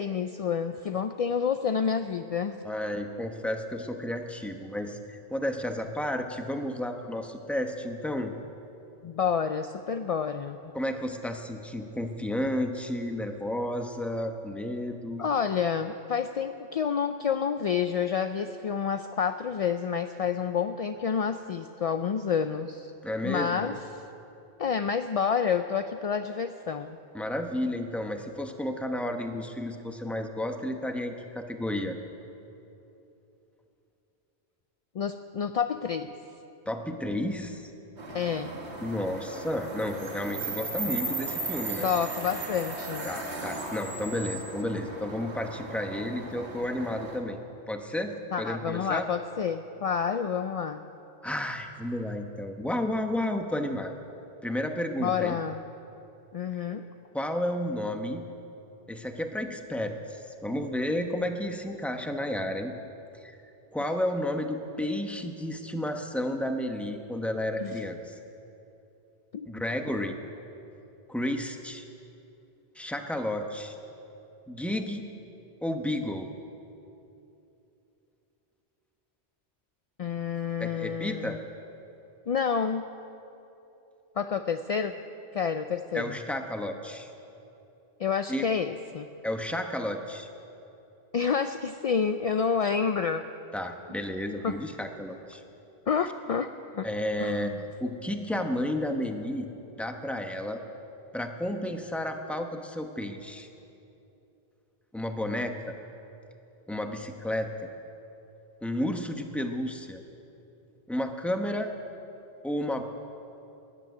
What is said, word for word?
nisso antes. Que bom que tenho você na minha vida. Ai, confesso que eu sou criativo, mas modéstias à parte, vamos lá para o nosso teste, então? Bora, super bora. Como é que você está se sentindo? Confiante, nervosa, com medo? Olha, faz tempo que eu não que eu não vejo. Eu já vi esse filme umas quatro vezes, mas faz um bom tempo que eu não assisto, há alguns anos. Não é mesmo? Mas, é, mas bora, eu tô aqui pela diversão. Maravilha, então. Mas se fosse colocar na ordem dos filmes que você mais gosta, ele estaria em que categoria? Nos- no top três. Top três? É, Nossa, não, então realmente você gosta muito desse filme, né? gosto bastante. Tá, tá. Não, então beleza, então beleza. Então vamos partir para ele que eu tô animado também. Pode ser? Tá, Podemos vamos lá, começar? pode ser. Claro, vamos lá. Ai, vamos lá então. Uau, uau, uau, tô animado. Primeira pergunta, hein? Bora. Uhum. Qual é o nome? Esse aqui é para experts. Vamos ver como é que se encaixa na Yara, hein? Qual é o nome do peixe de estimação da Amélie quando ela era criança? Gregory, Christ, Chacalote, Gig ou Beagle? Quer que repita? Hum, não. Qual que é o terceiro? Quero o É o terceiro. Chacalote. Eu acho que E- é esse. É o Chacalote. Eu acho que sim, eu não lembro. Tá, beleza, vamos de Chacalote. É, o que que a mãe da Amélie dá pra ela pra compensar a falta do seu peixe? Uma boneca, uma bicicleta, um urso de pelúcia, uma câmera ou uma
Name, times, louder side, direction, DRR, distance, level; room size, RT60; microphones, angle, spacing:
voice 1, 0.0-2.6 9.0-10.6 15.2-22.9 23.2-24.0 24.6-27.0 34.9-36.1 38.1-38.5 41.8-43.1 48.3-50.8 55.0-55.6 56.3-56.8 67.6-67.8 69.3-69.6 80.0-81.4 82.3-82.9 84.2-84.9 85.3-86.2 88.0-89.1 91.1-93.3 94.4-94.6 95.9-96.9 97.2-97.5, left 6 dB, 60° left, 9 dB, 0.4 m, -29 dB
voice 2, 2.6-8.3 10.7-15.2 23.0-23.8 27.1-32.0 36.7-37.7 38.8-41.9 43.0-47.4 47.7-49.1 51.2-53.9 54.4-55.4 57.1-58.2 58.9-62.7 63.2-63.4 63.7-68.2 69.5-70.1 71.1-71.9 72.7-73.8 74.5-75.1 75.6-76.3 80.6-81.4 85.9-87.1 88.3-88.5 89.2-90.3 93.5-95.4 96.8-97.5 97.8-99.5 99.8-100.6 101.1-103.5 104.9-105.7 106.7-107.5 108.6-110.0 110.9-111.7 112.4-112.8, left 1 dB, ahead, 5 dB, 0.9 m, -32 dB
sound 1, 38.0-47.2, right 2 dB, 90° right, 2.1 m, -36 dB
14.0 x 10.5 x 9.5 m, 2.9 s
omnidirectional pair, 1.1 m